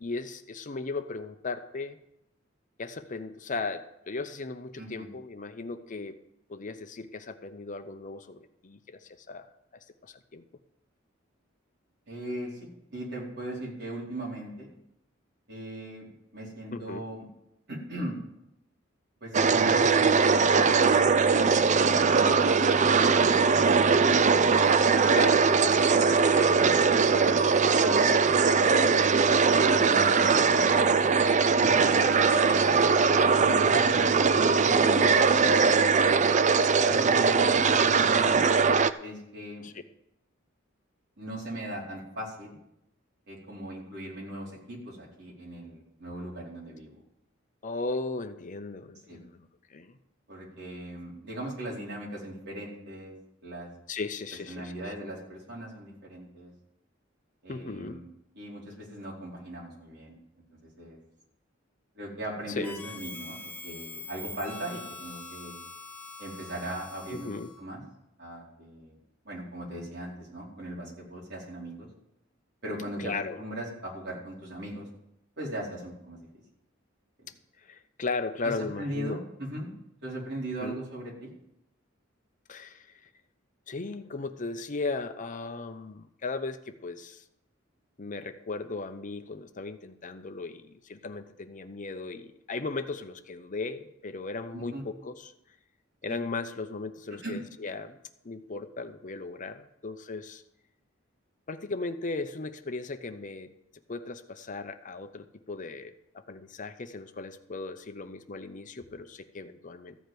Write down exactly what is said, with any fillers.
Y es eso me lleva a preguntarte, ¿qué has aprendido? O sea, lo llevas haciendo mucho tiempo, Ujú. me imagino que podrías decir que has aprendido algo nuevo sobre ti gracias a a este pasatiempo. Eh, sí, sí, te puedo decir que últimamente, eh, me Ujú. siento, pues, más más agradecido con con mi vida. Algo que me he dado cuenta es que Sí. no se me da tan fácil, eh, como incluirme en nuevos equipos aquí en el nuevo lugar en donde vivo. Oh, entiendo, Sí, entiendo, okey. porque, mm, digamos que las dinámicas son diferentes, las Sí, sí, sí, sí, sí, personalidades de sí. las personas son diferentes, Ujú. em, y muchas veces no compaginamos muy bien. Entonces es creo que he aprendido Sí. eso de mí, ¿no? De que algo falta y que tengo que empezar a abrirme un Ujú. poquito más a que, bueno, como te decía antes, ¿no? Con el básquetbol se hacen amigos, pero cuando te Claro. acostumbras a jugar con tus amigos, pues ya se hace un poco más difícil. Sí. Claro, ¿Tú has claro, me aprendido? imagino. Ujú. ¿Tú has aprendido algo Ujú. sobre ti? Sí, como te decía, am, cada vez que, pues, me recuerdo a mí cuando estaba intentándolo y ciertamente tenía miedo, y hay momentos en los que dudé, pero eran muy Ujú. pocos, eran Sí. más los momentos en los que decía: "No importa, lo voy a lograr". Entonces, prácticamente es una experiencia que me se puede traspasar a otro tipo de aprendizajes en los cuales puedo decir lo mismo al inicio, pero sé que eventualmente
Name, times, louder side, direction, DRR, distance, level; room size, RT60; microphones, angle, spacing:
voice 1, 0.0-2.0 2.8-6.2 6.5-9.5 10.0-10.4 16.7-17.0 25.1-25.5 32.4-32.5 39.6-39.7 47.6-50.0 53.9-54.9 57.5-58.0 62.5-62.7 67.1-67.5 73.0-73.4 77.6-79.2 80.6-80.7 82.5-83.0 83.7-87.2 88.0-95.3 96.0-98.0 98.2-100.4 101.5-103.5 103.9-110.0, left 3 dB, 40° left, 9 dB, 0.7 m, -37 dB
voice 2, 4.8-5.1 12.1-14.7 15.5-16.1 16.3-17.3 17.7-18.2 19.2-21.0 21.4-22.6 22.9-24.7 25.5-27.4 27.8-29.0 29.6-30.8 31.6-32.7 33.3-35.1 35.4-35.9 36.8-38.4 39.0-39.6 41.2-42.6 43.3-46.9 49.1-49.2 50.3-53.1 53.4-53.7 54.5-56.5 57.4-58.0 58.3-60.2 60.6-61.0 61.9-65.6 66.2-67.3 67.6-67.8 68.2-68.9 69.2-71.9 72.6-74.9 75.4-76.3 78.4-79.7 80.0-81.3 94.5-94.8 96.1-96.2 97.2-97.4, right 1 dB, 60° right, -5 dB, 4.5 m, -39 dB
sound 1, 19.3-38.9, right 5 dB, 35° right, 0.5 m, -21 dB
Harmonica, 62.6-67.7, left 3 dB, 5° left, 1.2 m, -43 dB
14.5 x 5.0 x 9.3 m, 0.81 s
head